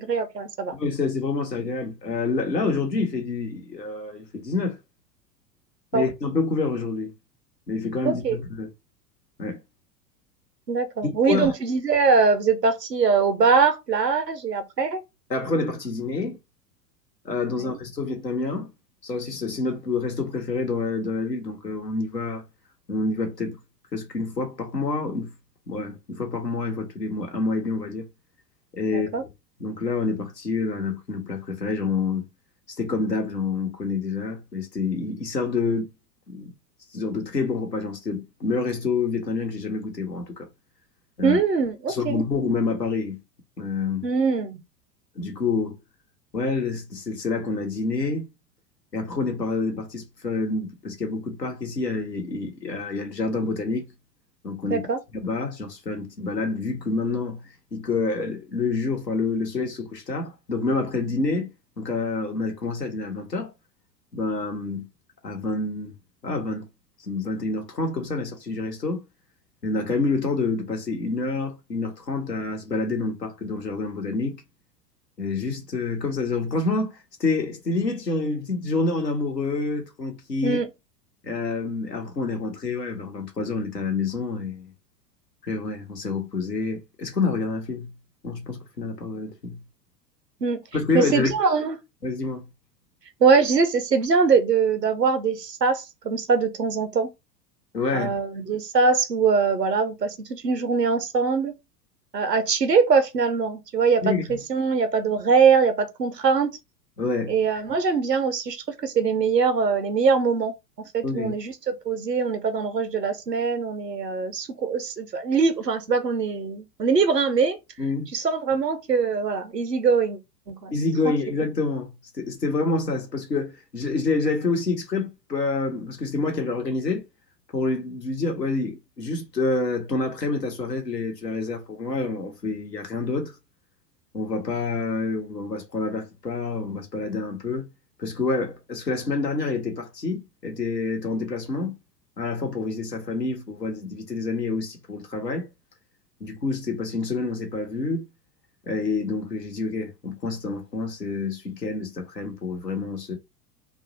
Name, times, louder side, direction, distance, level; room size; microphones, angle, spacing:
voice 1, 0.1-0.7 5.9-6.0 8.0-8.4 10.7-15.0 17.6-17.7 28.9-29.2 41.2-42.2 44.0-44.6 54.7-55.0 80.4-80.7 90.4-90.6 90.9-91.8 93.2-97.1 97.9-101.5 102.1-106.6 107.3-117.6 118.1-120.2 120.5-120.7, right 5 dB, 85° right, 0.7 m, -22 dB
voice 2, 0.7-4.8 5.9-7.1 7.7-8.7 9.4-9.6 11.0-11.5 15.3-16.4 17.2-18.7 19.0-22.4 22.9-23.6 23.9-25.3 25.7-28.1 28.7-29.1 29.6-32.3 32.8-35.9 36.3-36.5 36.9-40.5 41.2-41.4 41.9-43.2 43.6-44.1 45.1-45.8 46.3-48.3 48.9-53.9 54.4-54.9 55.1-63.5 64.1-64.9 65.2-65.9 66.2-66.7 67.0-69.0 69.6-74.4 75.2-80.6 81.2-84.7 85.4-88.0 88.2-89.6 90.7-91.3 92.0-92.5 97.7-98.2 104.0-104.3 107.0-107.4 111.0-111.4 117.8-118.1 120.7-127.0 127.5-133.3 134.1-137.7 138.0-141.8 142.2-145.5 146.2-148.0 148.7-153.2, left 3 dB, 85° left, 1.0 m, -27 dB
2.6 x 2.0 x 3.8 m
figure-of-eight pair, 90°, 48 cm